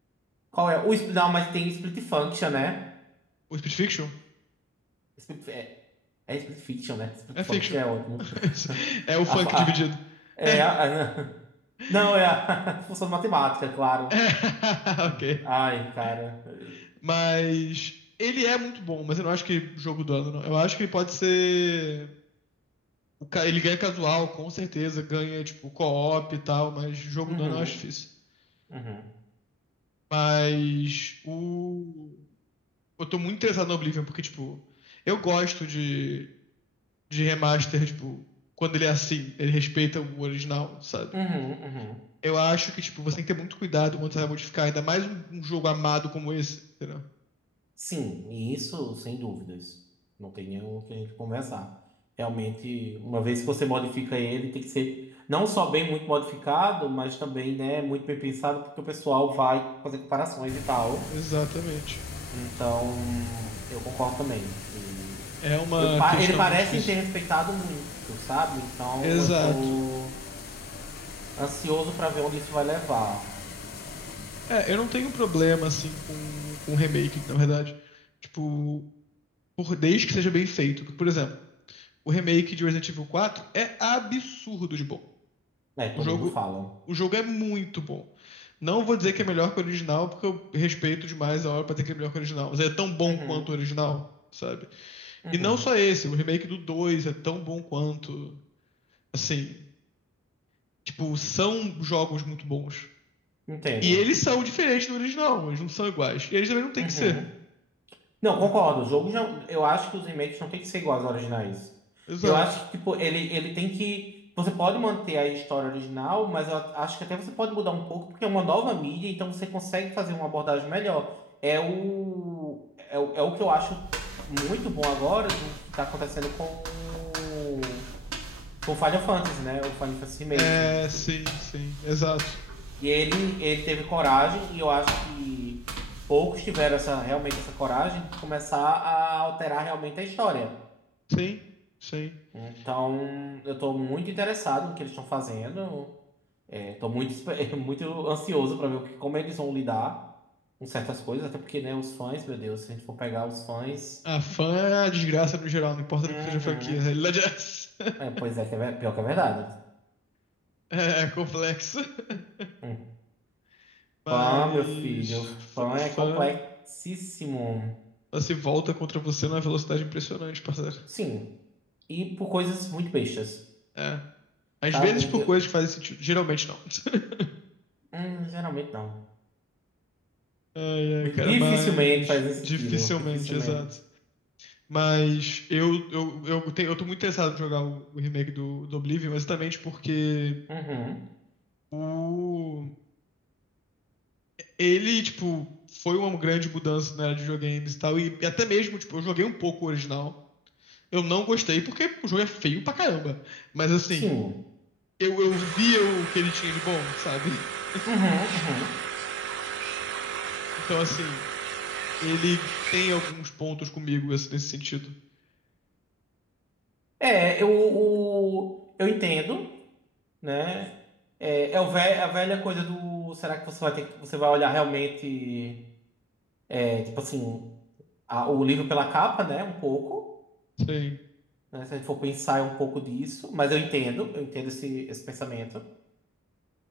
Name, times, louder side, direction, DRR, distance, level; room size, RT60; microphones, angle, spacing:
voice 1, 0.5-2.8 5.3-5.7 6.3-8.8 9.3-9.8 10.4-11.3 11.9-14.1 15.1-15.2 15.4-16.8 27.3-27.8 28.7-29.1 41.1-42.0 47.8-49.7 50.2-51.7 52.2-55.0 55.3-61.1 62.3-65.3 65.8-70.2 71.4-73.3 85.8-86.7 93.0-93.4 95.2-95.6 103.5-104.0 106.8-107.2 108.2-111.7 112.2-114.1 114.4-121.1 121.4-123.8 124.3-127.9 128.6-130.7 132.8-135.6 136.1-140.5 142.3-145.9 146.5-150.0 150.6-154.0 156.1-156.8 158.0-159.5 162.6-162.8 164.1-166.4 166.8-167.7 170.9-171.2 171.9-173.4 174.7-175.2 177.9-179.0 181.0-183.6 190.5-191.0 203.9-204.3 207.9-208.7 217.0-219.5 220.2-220.7 221.2-225.6 226.5-227.5 228.1-230.1 231.5-235.6, right 1 dB, 10° right, 6 dB, 0.8 m, -28 dB
voice 2, 3.5-4.1 7.4-7.8 8.2-9.9 10.4-10.6 11.8-12.1 14.1-15.4 16.0-16.2 16.6-17.9 18.2-22.1 23.3-28.0 30.1-32.2 33.0-34.6 34.9-36.3 37.1-38.2 38.6-41.2 42.2-47.0 61.1-62.0 65.4-66.9 69.0-69.8 74.5-77.7 78.3-78.8 79.6-81.3 81.7-85.0 86.0-86.3 86.9-94.0 94.3-98.4 99.1-99.7 101.0-102.9 103.8-107.2 112.1-112.4 130.3-132.4 141.1-141.4 141.8-142.1 142.6-142.7 154.0-157.9 160.7-162.5 164.1-165.3 165.7-166.4 168.1-170.8 173.8-174.0 174.6-177.3 180.6-182.2 182.4-183.8 184.4-190.4 191.7-192.7 194.6-200.1 200.9-204.1 205.0-207.4 207.7-207.8 210.7-211.3 212.0-214.9 230.6-231.0, left 4 dB, 30° left, 11 dB, 0.3 m, -27 dB
sound 1, 60.5-77.4, left 4 dB, 45° left, 0.7 m, -39 dB
sound 2, 123.4-138.6, right 3 dB, 85° right, 1.1 m, -37 dB
sound 3, 205.3-213.1, right 8 dB, 55° right, 0.4 m, -33 dB
13.0 x 6.4 x 3.6 m, 0.82 s
head